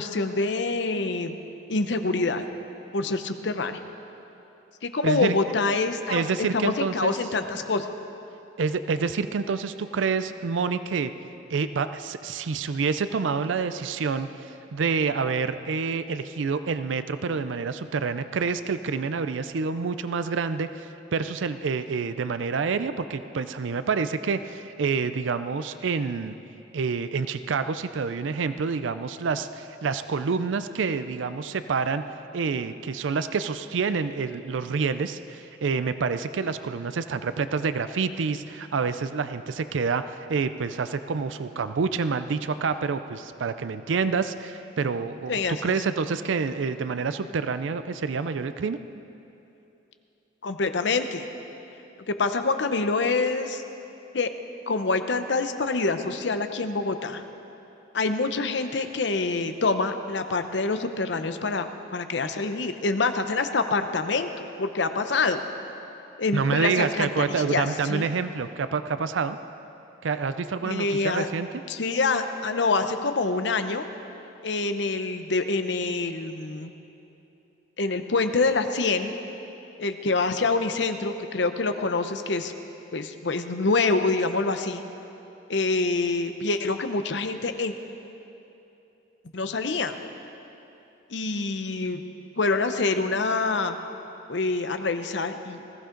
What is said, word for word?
cuestión de inseguridad por ser subterráneo. Es que como es decir, Bogotá está, es decir estamos que entonces, en caos en tantas cosas. Es, es decir que entonces tú crees, Moni, que eh, va, si se hubiese tomado la decisión de haber eh, elegido el metro pero de manera subterránea, ¿crees que el crimen habría sido mucho más grande versus el, eh, eh, de manera aérea? Porque pues a mí me parece que eh, digamos en, eh, en Chicago, si te doy un ejemplo, digamos las, las columnas que digamos separan, eh, que son las que sostienen el, los rieles, Eh, me parece que las columnas están repletas de grafitis, a veces la gente se queda, eh, pues hace como su cambuche, mal dicho acá, pero pues para que me entiendas, pero sí, ¿tú crees entonces que eh, de manera subterránea sería mayor el crimen? Completamente. Lo que pasa, Juan Camilo, es que como hay tanta disparidad social aquí en Bogotá, hay mucha gente que toma la parte de los subterráneos para, para quedarse a vivir. Es más, hacen hasta apartamentos, porque ha pasado. En no me digas, que puede, dame, dame un ejemplo. ¿Qué ha, qué ha pasado? ¿Qué, ¿Has visto alguna noticia eh, reciente? Sí, ah, no, hace como un año, en el, de, en, el, en el puente de la cien, el que va hacia Unicentro, que creo que lo conoces, que es pues, pues nuevo, digámoslo así, Eh, vieron que mucha gente en, no salía y fueron a hacer una eh, a revisar y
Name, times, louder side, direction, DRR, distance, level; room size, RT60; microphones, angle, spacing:
voice 1, 0.0-1.3 1.7-2.4 2.9-3.8 4.8-7.9 45.3-45.7 50.4-51.3 52.1-53.6 54.1-54.3 54.7-57.2 57.9-65.4 66.2-68.1 70.6-71.3 71.7-73.8 74.4-76.7 77.8-79.1 79.8-82.5 82.9-84.8 85.5-87.7 89.3-90.0 91.1-92.0 92.4-93.8 94.3-95.6, left 3 dB, 70° left, 8 dB, 0.8 m, -26 dB
voice 2, 5.0-5.4 6.1-7.1 8.6-11.1 11.5-26.3 26.7-32.0 32.3-48.8 66.3-69.4 70.0-71.5, right 5 dB, 90° right, 11 dB, 0.5 m, -27 dB
19.5 x 15.0 x 3.9 m, 2.9 s
head